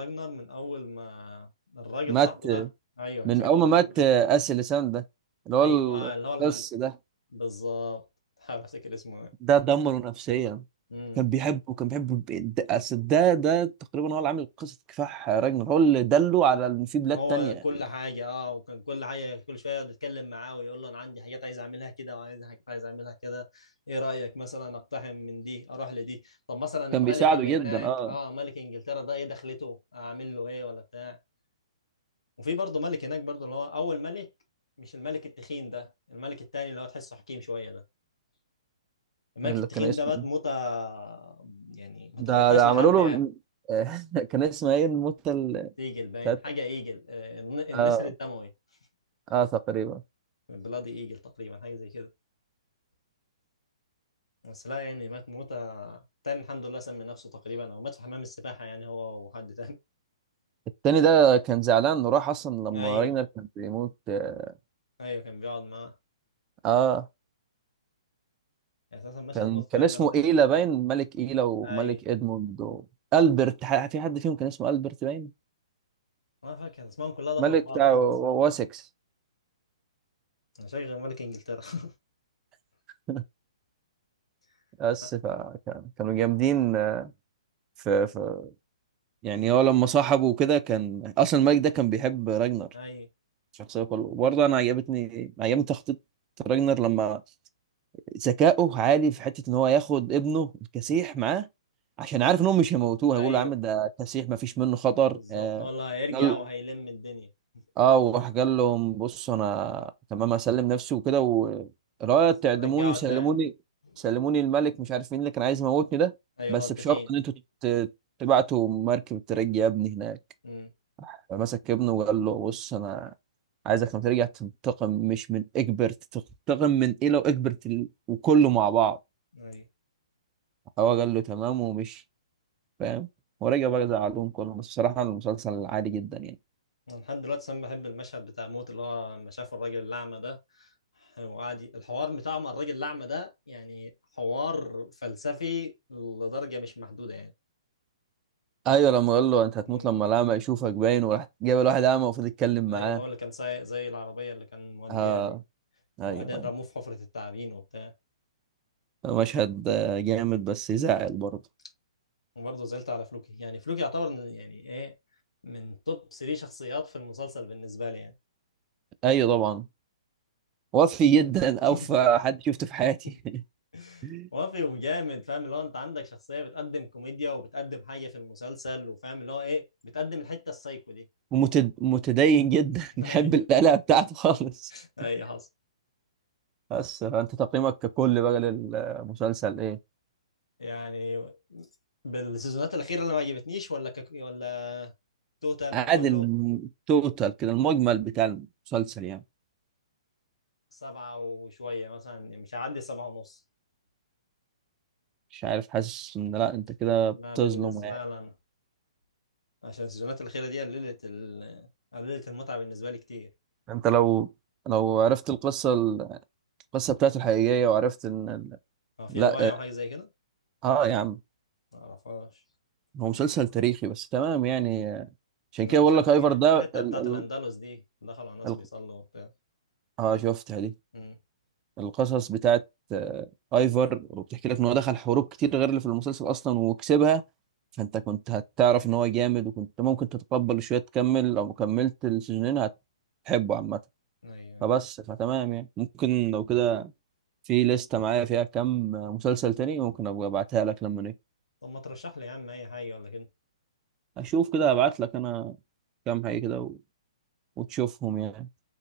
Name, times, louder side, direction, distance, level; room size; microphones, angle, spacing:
voice 1, 0.0-2.6 3.0-3.5 5.6-6.6 7.3-8.0 8.4-9.3 10.9-11.2 17.0-31.2 32.4-34.3 34.8-37.8 39.4-43.2 45.8-48.5 50.5-52.1 54.4-59.8 62.7-63.1 65.0-65.9 68.9-70.1 71.6-72.0 76.4-78.1 80.6-81.9 92.7-93.1 103.1-103.5 105.1-107.3 112.5-113.3 113.9-114.2 116.4-117.1 120.4-120.7 129.3-129.7 136.9-140.7 141.0-147.3 149.7-149.9 152.7-155.3 156.1-157.9 162.4-164.9 165.4-168.1 171.7-171.9 173.7-179.6 179.9-181.0 183.0-183.3 184.7-185.5 190.6-191.7 192.0-194.9 195.4-196.2 200.7-203.4 207.1-208.3 209.6-213.3 219.0-220.1 221.7-222.3 224.4-224.8 225.6-229.3 230.9-231.2 244.2-244.7 251.6-253.3, left 3 dB, 75° left, 1.0 m, -35 dB
voice 2, 2.1-2.7 3.2-5.0 5.5-6.1 6.4-6.9 9.4-10.6 11.2-17.5 26.9-28.1 39.4-39.9 42.2-43.3 43.7-45.7 46.2-46.4 47.7-48.1 49.3-50.0 60.8-64.5 66.6-67.1 69.3-72.8 73.1-75.3 77.4-78.8 83.1-83.2 84.8-87.1 87.9-88.5 89.2-92.7 93.7-96.0 96.5-97.2 98.1-101.5 102.0-105.7 106.1-106.4 107.8-111.7 112.0-113.5 114.0-116.1 116.5-117.3 117.6-117.9 118.2-120.2 121.0-123.1 123.7-126.2 126.5-129.0 130.8-132.0 132.8-133.1 133.4-136.4 148.7-153.0 154.9-155.4 156.0-156.4 159.0-161.4 169.0-169.6 170.7-173.4 174.0-174.3 181.3-184.7 186.7-189.8 195.7-198.5 198.7-199.2 205.3-208.0 213.7-214.3 214.7-216.2 216.7-218.6 219.1-219.5 220.6-221.2 222.9-225.1 225.5-227.2 228.4-228.6 230.0-230.7 231.8-232.6 232.9-233.3 233.5-237.2 237.8-242.7 243.3-243.8 244.6-246.9 247.5-251.1 254.2-255.6 256.1-256.8 257.6-258.5, right 9 dB, 20° right, 0.3 m, -25 dB
3.1 x 2.7 x 2.7 m
figure-of-eight pair, 125°, 3 cm